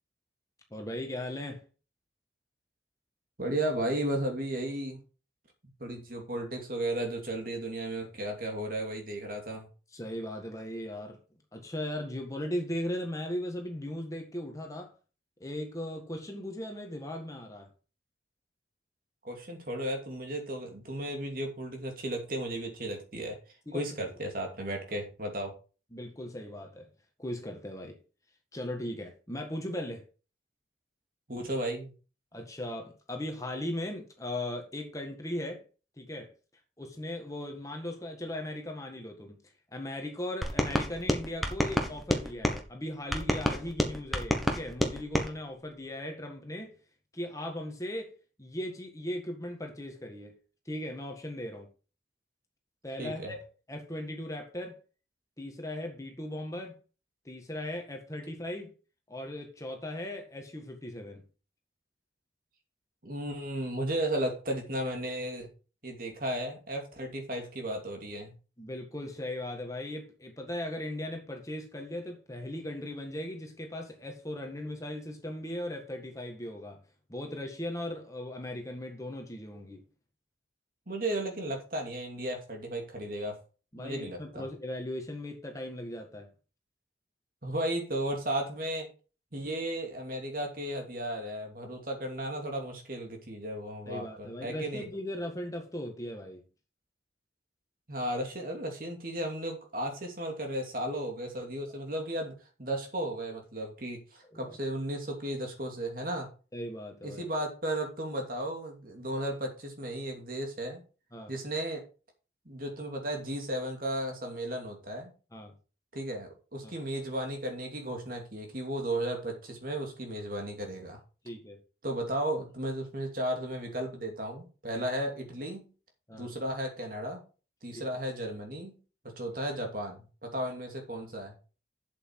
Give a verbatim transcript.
और भाई क्या हाल है? बढ़िया भाई, बस अभी यही थोड़ी जियो पॉलिटिक्स वगैरह जो चल रही है दुनिया में, क्या क्या हो रहा है वही देख रहा था। सही बात है भाई यार। अच्छा यार, जियो पॉलिटिक्स देख रहे थे, मैं भी बस अभी न्यूज़ देख के उठा था। एक क्वेश्चन पूछो यार, मेरे दिमाग में आ रहा है। क्वेश्चन छोड़ो यार, तुम मुझे तो तुम्हें भी जियो पॉलिटिक्स अच्छी लगती है, मुझे भी अच्छी लगती है। ठीक है, क्विज करते हैं साथ में बैठ के, बताओ। बिल्कुल सही बात है। क्विज करते हैं भाई। चलो ठीक है, मैं पूछूं पहले। पूछो भाई। अच्छा, अभी हाल ही में अ, एक कंट्री है, ठीक है। उसने वो मान लो उसको, चलो अमेरिका मान ही लो तुम। अमेरिका और अमेरिका ने इंडिया को एक ऑफर दिया है, अभी हाल ही की आज ही की न्यूज़ है ये, ठीक है। मोदी जी को उन्होंने ऑफर दिया है, ट्रम्प ने, कि आप हमसे ये चीज ये इक्विपमेंट परचेज करिए। ठीक है, मैं ऑप्शन दे रहा हूँ। पहला ठीक है। है एफ ट्वेंटी टू रैप्टर, तीसरा है बी टू बॉम्बर, तीसरा है एफ थर्टी फाइव, और चौथा है एस यू फिफ्टी सेवन। हम्म, मुझे ऐसा लगता है, जितना मैंने ये देखा है, एफ थर्टी फाइव की बात हो रही है। बिल्कुल सही बात है भाई। ये, ये पता है, अगर इंडिया ने परचेज कर लिया तो पहली कंट्री बन जाएगी जिसके पास S four hundred missile system भी है और एफ थर्टी फाइव भी होगा। बहुत रशियन और अमेरिकन मेड दोनों चीजें होंगी। मुझे लेकिन लगता नहीं है इंडिया एफ थर्टी फाइव खरीदेगा। भाई मुझे नहीं लगता। इसमें एवेल्युएशन में इतना टाइम लग जाता है। वही तो, और साथ में ये अमेरिका के हथियार है, भरोसा करना है ना, थोड़ा मुश्किल की चीज है वो सही वहां बात है पर, भाई, है कि रशियन नहीं। चीजें रफ एंड टफ तो होती है भाई। हाँ, रशियन अरे रशियन चीजें हम लोग आज से इस्तेमाल कर रहे हैं, सालों हो गए, सदियों से, मतलब कि यार दशकों हो गए, मतलब कि कब से, उन्नीस सौ के दशकों से, है ना। सही बात है इसी भाई। बात पर अब तुम बताओ, दो हज़ार पच्चीस में ही एक देश है हाँ जिसने, जो तुम्हें पता है जी सेवन का सम्मेलन होता है, हाँ ठीक है, हाँ। उसकी मेजबानी करने की घोषणा की है कि वो दो हज़ार पच्चीस में उसकी मेजबानी करेगा। ठीक है। तो बताओ, तुम्हें तो उसमें से चार तुम्हें विकल्प देता हूँ। पहला ठीक। है इटली, हाँ। दूसरा है कनाडा, तीसरा ठीक। है जर्मनी, और चौथा है जापान। बताओ इनमें से कौन सा है।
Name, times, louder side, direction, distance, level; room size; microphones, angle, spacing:
voice 1, 0.7-1.6 9.9-11.2 11.5-14.9 15.4-17.7 23.7-23.8 25.9-26.9 27.2-28.0 28.5-30.0 32.3-35.6 36.0-36.3 36.8-39.4 39.7-46.8 47.1-48.1 48.4-50.3 50.7-51.7 52.8-53.4 53.7-54.8 55.4-56.8 57.3-58.7 59.1-61.2 68.6-76.8 77.1-79.8 83.7-86.3 93.9-96.4 104.3-104.6 106.5-107.2 111.1-111.3 115.3-115.5 116.6-116.7 121.2-121.6 124.8-124.9 126.1-126.3 127.7-127.8, left 1 dB, 20° left, 1.7 m, -38 dB
voice 2, 3.4-5.0 5.8-9.7 19.2-23.4 23.7-25.5 31.3-31.9 53.0-53.3 63.0-65.5 65.8-68.3 80.9-83.4 83.8-84.5 87.4-88.9 89.3-94.8 97.9-106.3 107.0-110.8 111.3-111.8 112.5-115.1 115.9-121.0 121.8-125.7 126.1-127.2 127.6-128.8 129.2-131.4, right 1 dB, 50° right, 2.7 m, -34 dB
sound 1, 40.4-42.6 43.1-45.3, equal, ahead, 1.4 m, -29 dB
8.1 x 7.9 x 4.7 m
head